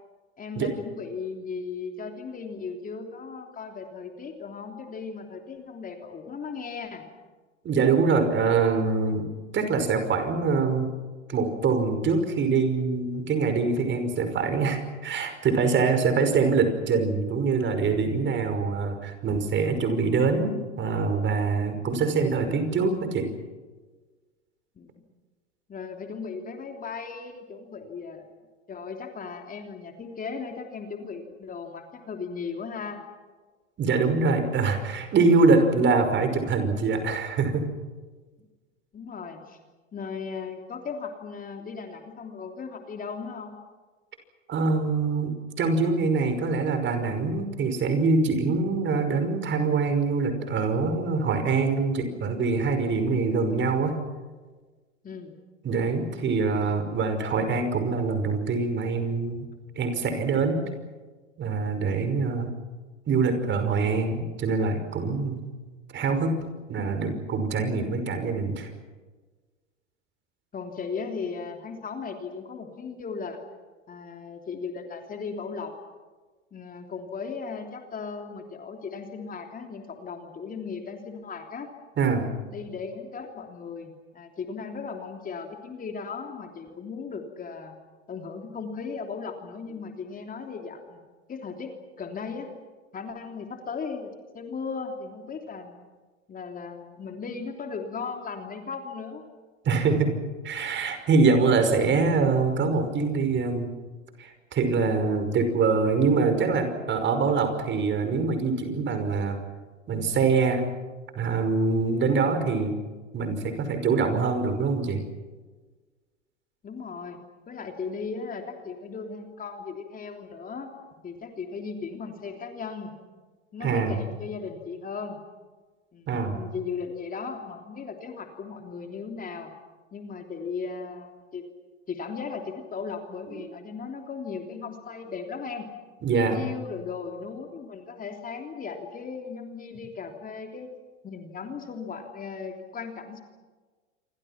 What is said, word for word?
Em đã chuẩn bị gì cho chuyến đi nhiều chưa? Có coi về thời tiết rồi không? Chứ đi mà thời tiết không đẹp là uổng lắm á nghe. Dạ đúng rồi. Ờ, chắc là sẽ khoảng ờ, một tuần trước khi đi, cái ngày đi thì em sẽ phải thì phải sẽ sẽ phải xem lịch trình cũng như là địa điểm nào ờ, mình sẽ chuẩn bị đến, ờ, và cũng sẽ xem thời tiết trước đó chị. Rồi phải chuẩn bị vé máy bay, chuẩn bị à, trời ơi, chắc là em là nhà thiết kế nữa, chắc em chuẩn bị đồ mặc chắc hơi bị nhiều quá ha. Dạ đúng rồi. Ờ, đi du lịch là phải chụp hình chị ạ. Đúng rồi. Rồi à, có kế hoạch à, đi Đà Nẵng xong rồi còn kế hoạch đi đâu nữa không? Ờ, trong chuyến đi này có lẽ là Đà Nẵng thì sẽ di chuyển ờ, đến tham quan du lịch ở Hội An luôn chị, bởi vì hai địa điểm này gần nhau á. Ừ. Đấy thì ờ, và Hội An cũng là lần đầu tiên mà em em sẽ đến ờ, để ờ, du lịch ở Hội An, cho nên là cũng háo hức là được cùng trải nghiệm với cả gia đình. Còn chị á, thì à, tháng sáu này chị cũng có một chuyến du lịch. À, chị dự định là sẽ đi Bảo Lộc. À, cùng với à, chapter mà chỗ chị đang sinh hoạt á, những cộng đồng chủ doanh nghiệp đang sinh hoạt á, À, đi để gắn kết mọi người. À, chị cũng đang rất là mong chờ cái chuyến đi đó, mà chị cũng muốn được à, tận hưởng cái không khí ở Bảo Lộc nữa. Nhưng mà chị nghe nói thì dạo cái thời tiết gần đây á, khả năng thì sắp tới sẽ mưa, thì không biết là là là mình đi nó có được ngon lành hay không nữa. hy vọng là sẽ ờ, có một chuyến đi ờ, thiệt là tuyệt vời, nhưng mà chắc là ở, ở Bảo Lộc thì ờ, nếu mà di chuyển bằng ờ, bằng xe à, đến đó thì mình sẽ có thể chủ động hơn được đúng không chị? Đúng rồi, với lại chị đi á, là chắc chị phải đưa thêm con chị đi theo nữa, thì chắc chị phải di chuyển bằng xe cá nhân, nó sẽ À, tiện cho gia đình chị hơn. Ừ, à, chị dự định vậy đó, mà không biết là kế hoạch của mọi người như thế nào. Nhưng mà chị à, chị chị cảm giác là chị thích Bảo Lộc, bởi vì ở trên đó nó có nhiều cái homestay đẹp lắm em. Chiêu dạ, chiêu rồi đồi núi, mình có thể sáng dậy cái nhâm nhi ly cà phê, cái nhìn ngắm xung quanh à, cái quang cảnh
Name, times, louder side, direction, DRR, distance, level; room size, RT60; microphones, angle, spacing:
voice 1, 0.4-7.0 24.7-25.0 25.7-28.3 28.7-33.0 35.6-35.9 38.4-38.5 38.9-39.6 39.9-43.6 55.0-55.4 70.5-73.4 73.9-75.7 76.5-81.7 82.5-87.8 88.1-91.0 91.3-92.5 92.9-95.7 96.3-99.3 116.6-117.2 117.5-120.7 121.0-122.9 123.5-125.2 125.9-129.5 129.9-131.4 131.9-135.7 136.2-140.7 141.0-143.2, left 5 dB, 20° left, 4 dB, 3.2 m, -37 dB
voice 2, 7.6-10.9 11.3-23.3 33.8-37.7 44.5-54.0 55.6-59.5 59.8-60.6 61.4-62.5 63.1-65.5 65.9-66.3 66.7-68.7 82.0-82.4 99.6-100.2 100.4-103.7 104.2-109.4 109.9-110.7 111.2-112.8 113.1-115.0 123.6-124.0 126.1-126.4 133.3-133.4 136.0-136.5, right 4 dB, 30° right, 8 dB, 5.5 m, -24 dB
28.5 x 25.0 x 6.0 m, 1.3 s
hypercardioid pair, 95°, 37 cm